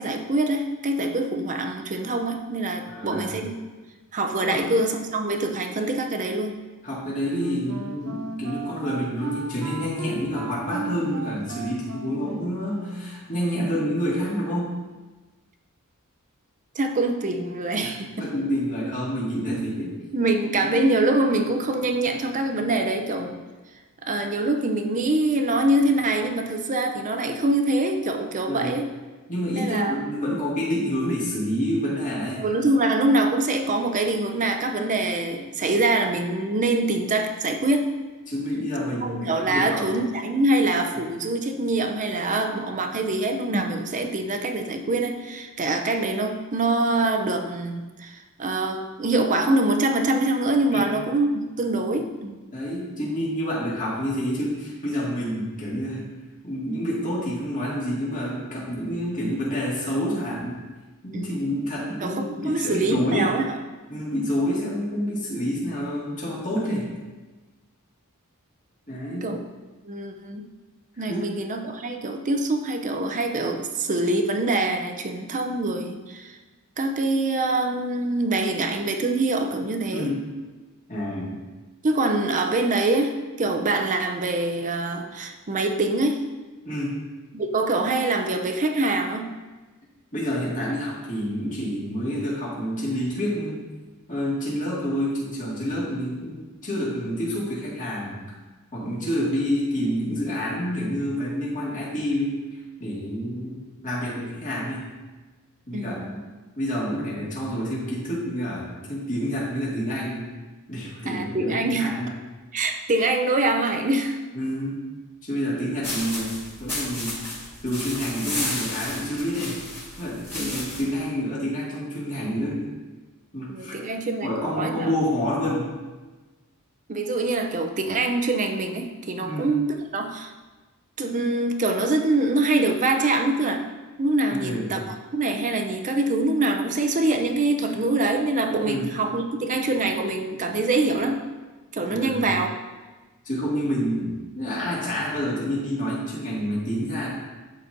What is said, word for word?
giải quyết ấy, cách giải quyết khủng hoảng truyền thông ấy, nên là bọn mình sẽ học vừa đại cương song song với thực hành phân tích các cái đấy luôn. Học cái đấy thì nó, kiểu như, con người mình nó nh trở nên nhanh nhẹn với cả hoạt bát hơn, với cả xử lý tình huống nó cũng nó nhanh nhẹn hơn những người khác, đúng không? Chắc cũng tùy người. Chắc cũng tùy người, không, mình nhìn thấy thì Mình cảm thấy nhiều lúc mình cũng không nhanh nhẹn trong các cái vấn đề đấy, kiểu ờ, nhiều lúc thì mình nghĩ nó như thế này nhưng mà thực ra thì nó lại không như thế, kiểu kiểu vậy Ừ, ấy. nhưng mà ít Nên nhất là vẫn có cái định hướng để xử lý vấn đề ấy. ừ, nói chung là lúc nào cũng sẽ có một cái định hướng nào các vấn đề xảy ra là mình nên tìm ra cách giải quyết, Chứ bây giờ không mình kiểu cứ là trốn bảo tránh hay là phủ dui trách nhiệm hay là bỏ mặc hay gì hết, lúc nào mình cũng sẽ tìm ra cách để giải quyết đấy. Cả cách đấy nó nó được ờ, hiệu quả không được một trăm phần trăm đi chăng nữa nhưng mà nó cũng tương đối. đấy, chứ như như bạn được học như thế, chứ bây giờ mình, kiểu như, những việc tốt thì không nói làm gì, nhưng mà gặp những cái, kiểu như, vấn đề xấu chẳng hạn, Ừ. thì thật Kiểu không không bị biết sẽ xử bị lý như rối, nào ấy. ừm, bị rối sẽ không biết xử lý thế nào cho tốt ấy. Đấy, Kiểu ừm, này mình thì nó cũng hay kiểu tiếp xúc hay kiểu hay kiểu xử lý vấn đề này, truyền thông rồi các cái um, về hình ảnh về thương hiệu kiểu như thế. ừm, à, Chứ còn ở bên đấy ấy, kiểu bạn làm về ờ, máy tính ấy ừm. thì có kiểu hay làm việc với khách hàng không? Bây giờ hiện tại đi học thì cũng chỉ mới được học trên lý thuyết, ờ, trên lớp thôi, trên trường trên lớp, mình cũng chưa được tiếp xúc với khách hàng, hoặc chưa được đi tìm những dự án kiểu như về liên quan đến i tê để làm việc với khách hàng ấy. Ừ. Với cả bây giờ vẫn phải trau dồi thêm kiến thức, với cả thêm tiếng Nhật với cả tiếng Anh để có thể À tiếng với Anh. khách hàng. Tiếng Anh nỗi ám ảnh. Ừ. Chứ bây giờ tiếng Nhật thì vẫn còn từ chuyên ngành vẫn là một cái cũng chưa biết ấy. Và tiếng Anh nữa, tiếng Anh trong chuyên ngành nữa. Ừ. Tiếng Anh chuyên ngành Gọi cũng khó combo nhờ. combo khó luôn. Ví dụ như là kiểu tiếng Anh chuyên ngành mình ấy thì nó cũng Ừ. tức là nó ừm, kiểu nó rất nó hay được va chạm, tức là lúc nào nhìn tập Ừ. lúc này hay là nhìn các cái thứ lúc nào nó cũng sẽ xuất hiện những cái thuật ngữ đấy, nên là bọn mình Ừ. học những cái tiếng Anh chuyên ngành của mình cảm thấy dễ hiểu lắm, kiểu nó nhanh Ừ. vào. Chứ không như mình đã là chả bao giờ tự nhiên đi nói chuyên ngành máy tính ra.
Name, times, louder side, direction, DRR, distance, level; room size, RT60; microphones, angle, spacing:
voice 1, 0.0-3.5 4.1-6.5 16.8-18.2 19.5-19.6 20.1-23.4 24.0-28.9 29.5-30.0 32.4-37.9 39.0-52.4 61.1-61.6 62.0-63.4 69.2-69.4 69.8-70.4 71.0-76.4 76.8-80.2 81.8-86.2 87.3-89.3 98.8-99.1 105.7-106.1 111.1-111.9 112.5-114.2 120.4-120.5 123.5-124.9 126.9-130.3 131.0-133.6 134.0-141.2 141.7-142.5, right 2 dB, 35° right, 5 dB, 0.6 m, -24 dB
voice 2, 2.9-3.3 4.4-4.6 6.8-14.7 17.8-17.9 18.2-19.9 20.5-20.7 28.5-28.8 29.3-32.5 38.3-39.8 50.7-50.9 52.5-56.1 56.4-60.6 61.0-63.3 63.9-66.9 68.9-69.3 71.0-71.2 79.9-80.2 80.9-81.4 86.6-87.0 90.1-93.6 94.1-96.3 96.6-98.2 98.7-102.5 102.8-104.9 105.7-106.2 106.6-110.3 110.7-112.1 114.3-114.8 115.2-117.2 117.6-119.6 120.0-122.7 123.3-123.8 124.2-125.7 129.2-129.5 134.3-134.7 138.6-138.9 141.8-142.3 143.3-147.1, equal, 35° left, -6 dB, 2.1 m, -28 dB
Wind instrument woodwind instrument, 7.3-13.2, right 3 dB, 80° right, 0.6 m, -35 dB
sound 1, 115.8-120.9, left 1 dB, 10° left, 2.1 m, -32 dB
12.0 x 4.1 x 2.7 m, 1.2 s
head